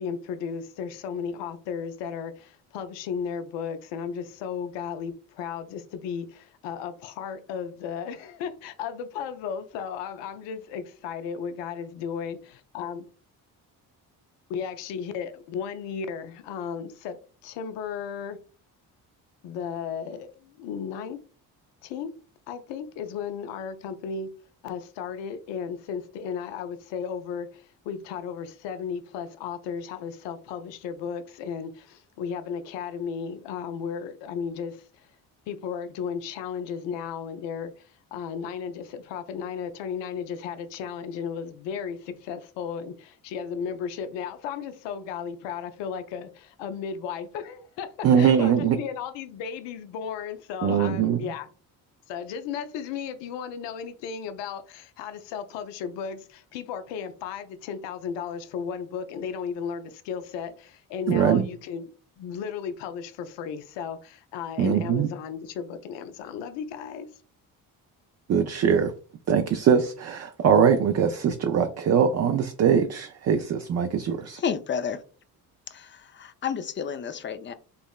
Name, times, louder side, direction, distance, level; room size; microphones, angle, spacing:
voice 1, 0.0-13.1 14.5-18.4 19.4-21.2 21.8-22.1 22.5-24.3 24.6-34.8 35.5-51.5 52.1-61.9 62.2-67.1, left 7 dB, 75° left, 0.6 m, -35 dB
voice 2, 48.0-48.8 50.6-51.2 61.1-61.5 64.6-65.1 68.3-68.9 69.3-74.4, right 7 dB, 40° right, 0.4 m, -22 dB
voice 3, 74.4-75.0 75.7-77.5, left 7 dB, 30° left, 0.4 m, -31 dB
5.3 x 2.0 x 2.3 m
supercardioid pair, 60°, 43 cm